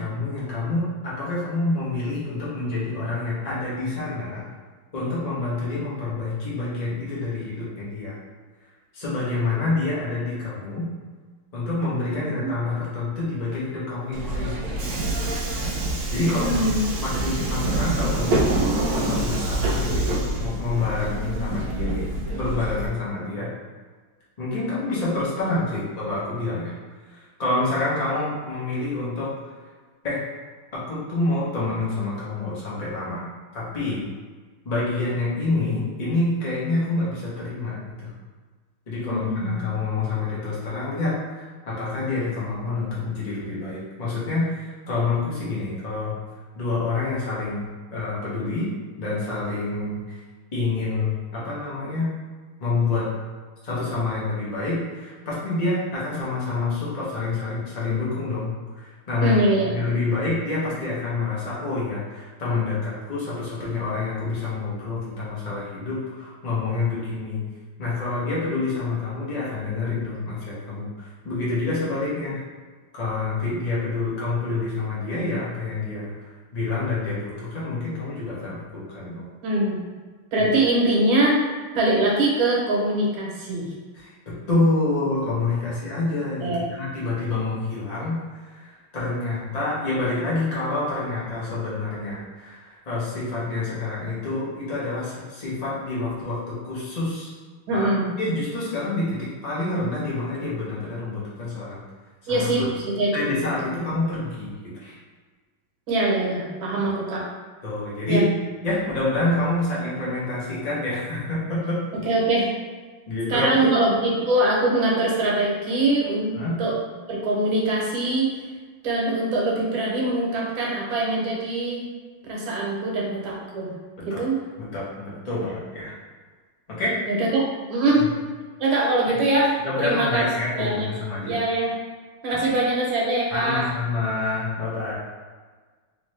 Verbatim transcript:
Kamu nih, kamu apakah kamu memilih untuk menjadi orang yang ada di sana untuk membantu dia memperbaiki bagian itu dari hidupnya dia? Sebagaimana dia ada di kamu untuk memberikan nilai tambah tertentu di bagian hidup kamu yang lain. Jadi kalau masih masuk akal kamu mau membarengi sama dia, berbarengan sama dia, mungkin kamu bisa terus terang sih bahwa aku bilang ya. Kalau misalkan kamu memilih untuk, eh aku tuh mau temenan sama kamu nggak sampai lama, tapi bagian yang ini, ini kayaknya aku nggak bisa terima gitu. Jadi kalau misalkan kamu ngomong sama dia terus terang, lihat apakah dia ada kemauan untuk menjadi lebih baik. Maksudnya kalau menurutku sih gini, kalau dua orang yang saling eh, peduli dan saling ingin apa namanya membuat satu sama lain lebih baik, pasti dia akan sama-sama support, saling saling saling dukung dong. Nah, dengan Iya iya. dia lebih baik, dia pasti akan merasa, oh ya, teman dekatku satu-satunya orang yang aku bisa ngobrol tentang masalah hidup, ngomongnya begini. Nah, kalau dia peduli sama kamu, dia akan dengerin dong nasihat kamu. Begitu juga sebaliknya. Kalau nanti dia peduli, kamu peduli sama dia, ya apa yang dia bilang dan dia butuhkan, mungkin kamu juga akan lakukan dong. Mmm, berarti intinya balik lagi ke komunikasi. Betul, komunikasi aja gitu. Oke. Jangan tiba-tiba menghilang. Ternyata, ya balik lagi kalau ternyata sebenarnya eh, sifat dia sekarang itu itu adalah s- sifat di waktu-waktu khusus. Mhm. Atau dia justru sekarang di titik paling rendah di mana dia benar-benar membutuhkan seorang Iya sih, sahabat. bisa jadi. Dan di saat itu kamu pergi gitu. Iya iya iya, paham aku, Kak. Tuh, jadi Iya. ya mudah-mudahan kamu bisa implementasikan ya Oke oke. gitu. Sekarang kalau begitu aku mengatur strategi Hah? untuk berkomunikasi dan untuk lebih berani mengungkapkan apa yang menjadi perasaanku dan otakku, Betul, gitu. betul, betul banget ya. Oke? Ya udah, Kak, mhm, ya, Kak, kalau gitu ya, Mudah-mudahan terima membaik kasih ya banyak. hubungannya sama dia. Ya ya, makasih banyak nasihatnya ya, Kak. Sama-sama. Bye-bye.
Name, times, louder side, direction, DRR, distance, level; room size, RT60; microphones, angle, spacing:
voice 1, 0.0-4.5 4.9-8.2 8.9-10.9 11.5-14.6 16.1-16.6 16.9-18.4 18.9-23.5 24.4-26.7 27.1-29.3 30.0-30.2 30.7-33.2 33.5-34.0 34.6-38.1 38.9-46.2 46.5-48.7 49.0-50.2 50.5-52.1 52.6-53.1 53.6-59.4 59.7-67.4 67.8-72.4 72.9-79.3 80.4-80.5 83.9-97.3 97.7-97.9 98.2-101.8 102.2-102.7 103.1-105.0 107.6-108.3 108.6-112.0 113.1-113.7 116.3-116.6 124.0-124.2 124.6-125.9 126.7-127.0 127.9-128.1 129.1-129.2 129.6-131.4 133.3-134.9, left 3 dB, 80° left, -8 dB, 0.3 m, -27 dB
Subway metro underground, 14.1-22.9, right 1 dB, 85° right, 0.8 m, -26 dB
voice 2, 16.4-16.8 39.1-39.6 59.2-59.7 79.4-79.8 80.3-81.4 81.7-83.7 86.4-86.7 97.7-98.1 102.3-103.4 105.9-107.2 108.1-108.2 112.0-112.5 113.3-116.3 116.6-116.7 117.1-118.5 118.8-121.8 122.2-123.7 124.1-124.4 127.1-128.1 128.6-130.3 130.5-130.9 131.3-131.7 132.2-133.7, right 2 dB, 70° right, -3 dB, 1.5 m, -23 dB
3.3 x 3.1 x 3.2 m, 1.4 s
omnidirectional pair, 2.4 m